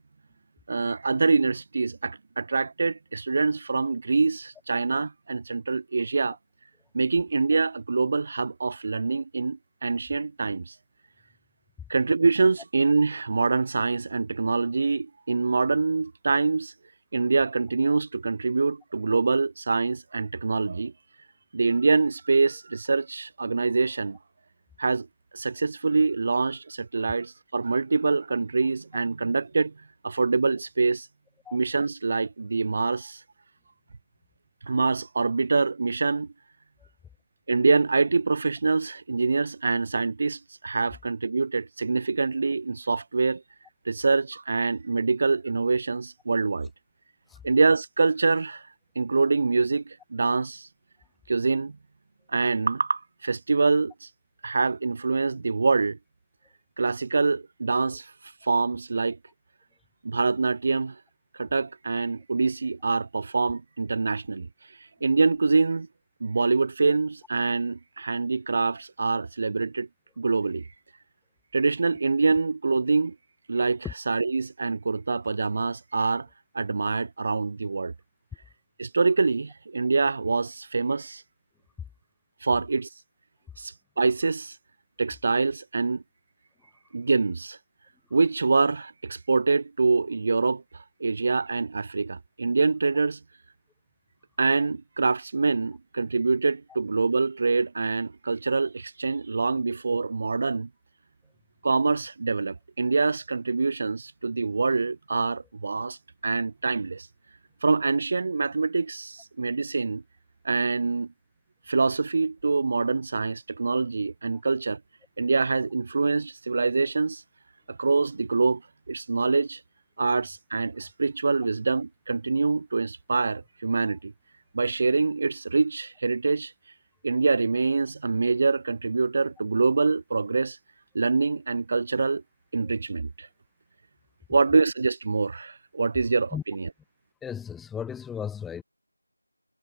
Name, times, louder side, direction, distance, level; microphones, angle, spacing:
voice 1, 0.7-6.4 6.9-10.8 11.9-16.7 17.1-20.9 21.5-24.2 24.8-25.1 25.3-29.7 30.0-31.1 31.5-33.2 34.7-36.3 37.5-43.4 43.9-46.7 47.4-48.7 49.0-50.7 51.3-51.8 52.3-54.1 54.4-56.0 56.8-59.2 60.0-61.0 61.3-64.5 64.7-65.9 66.2-69.9 70.2-70.7 71.5-73.2 73.5-76.3 76.5-77.9 78.8-81.2 82.4-82.9 83.6-84.6 85.0-86.0 86.9-87.6 88.1-93.2 94.4-100.7 101.6-106.0 106.2-107.1 107.6-110.0 110.4-111.1 111.7-114.8 115.2-117.2 117.7-118.6 118.9-119.6 120.0-124.1 124.5-126.5 127.0-130.6 130.9-132.2 132.5-133.3 134.3-136.7, right 4 dB, 35° right, 0.4 m, -25 dB
voice 2, 137.2-138.6, left 7 dB, 5° left, 0.6 m, -35 dB
figure-of-eight pair, 170°, 0 cm